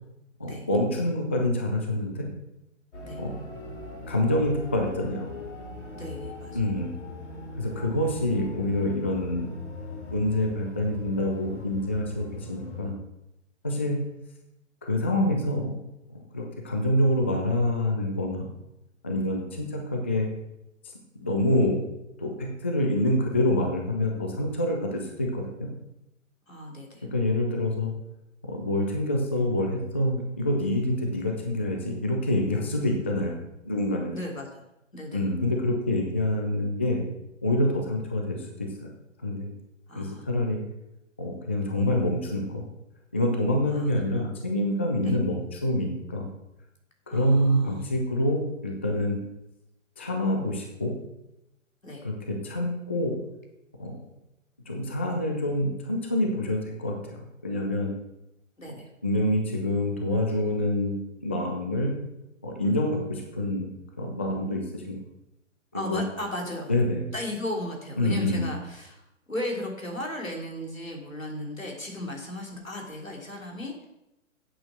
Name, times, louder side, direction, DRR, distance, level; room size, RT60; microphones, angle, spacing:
voice 1, 0.4-2.3 3.2-3.3 4.1-5.3 6.5-6.9 7.6-9.5 10.1-12.9 13.6-14.0 14.8-15.8 16.1-18.5 19.0-20.3 21.2-21.8 22.2-25.7 27.1-27.9 28.4-34.2 35.1-37.0 37.4-38.9 39.2-39.5 39.9-40.6 41.2-42.6 43.1-46.3 47.1-49.2 50.0-50.9 52.0-53.1 53.8-54.0 54.7-57.9 59.0-61.9 62.4-63.7 64.0-65.0 65.7-66.0 66.7-67.0 68.0-68.5, left 1 dB, 10° left, 2 dB, 0.3 m, -26 dB
sound 1, 2.9-12.9, left 2 dB, 60° left, 2.9 m, -40 dB
voice 2, 5.9-6.6 26.5-27.1 34.1-34.6 34.9-35.2 39.9-40.2 43.7-43.9 45.0-45.2 47.1-47.8 51.8-52.1 58.6-58.9 65.7-66.7 67.1-73.9, left 1 dB, 90° left, 0 dB, 3.2 m, -36 dB
8.7 x 7.8 x 6.3 m, 0.88 s
figure-of-eight pair, 125°, 39 cm